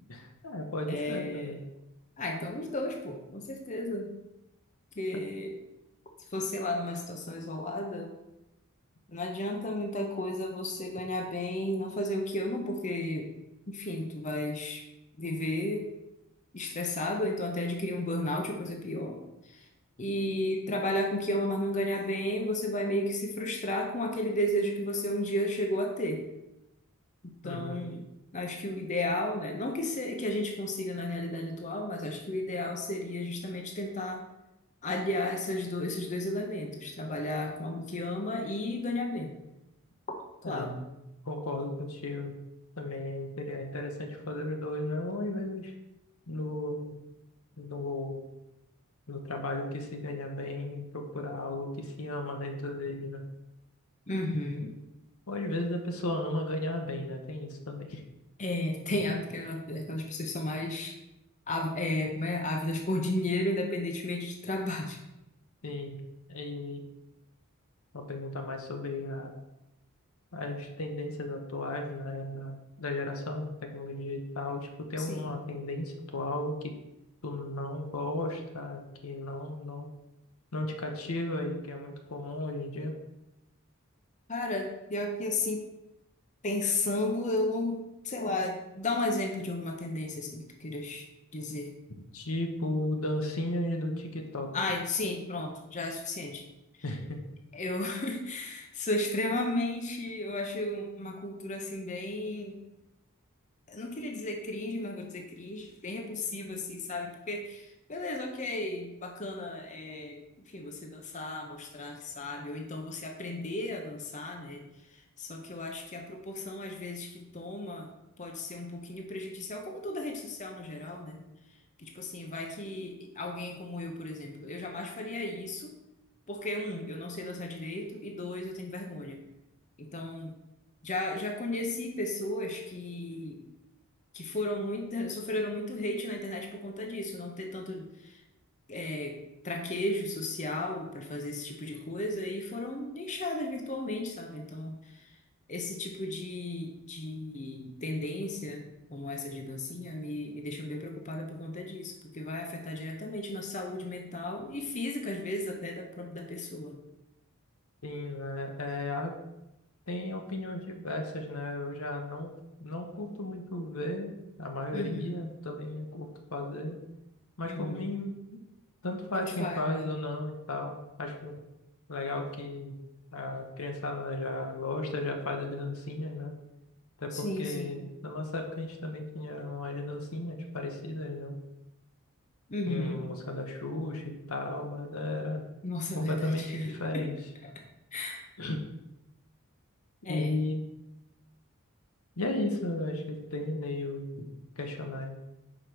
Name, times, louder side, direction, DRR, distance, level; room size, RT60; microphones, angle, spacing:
voice 1, 0.1-1.6 5.1-5.2 27.4-27.9 40.4-40.7 41.2-42.3 42.8-45.7 46.3-46.9 47.6-48.2 49.1-53.2 55.3-58.0 58.8-58.9 59.7-59.8 65.6-66.0 66.3-66.8 67.9-69.3 70.3-76.7 77.2-79.9 80.5-82.9 92.1-94.5 96.8-97.2 157.8-159.2 159.9-162.3 162.6-166.8 167.4-168.4 168.8-171.4 171.9-172.8 173.1-176.3 177.0-181.4 182.7-185.4 185.9-187.2 188.4-188.6 190.1-190.6 192.2-194.3 194.6-195.2, left 2 dB, 70° left, 3 dB, 1.0 m, -35 dB
voice 2, 0.9-1.6 2.2-4.1 5.0-5.6 6.3-8.1 9.1-13.3 13.7-14.8 15.2-15.9 16.5-19.7 20.0-26.2 27.2-28.0 28.3-34.2 34.8-39.4 40.1-40.2 40.4-40.8 54.1-54.8 58.4-61.0 61.5-65.0 75.0-75.4 84.3-85.6 86.4-91.1 91.3-91.7 94.5-96.4 97.5-102.6 103.7-110.2 110.5-117.9 118.2-121.2 121.8-125.7 126.3-129.2 129.8-130.3 130.8-133.4 134.1-138.2 138.7-139.2 139.4-145.1 145.5-156.8 164.7-165.2 167.4-167.9 169.1-169.9 177.1-177.9 182.5-183.1 185.6-187.0 187.4-187.5 187.9-188.3 190.0-190.4, left 1 dB, 35° left, 2 dB, 0.8 m, -34 dB
5.1 x 4.9 x 5.9 m, 0.91 s
head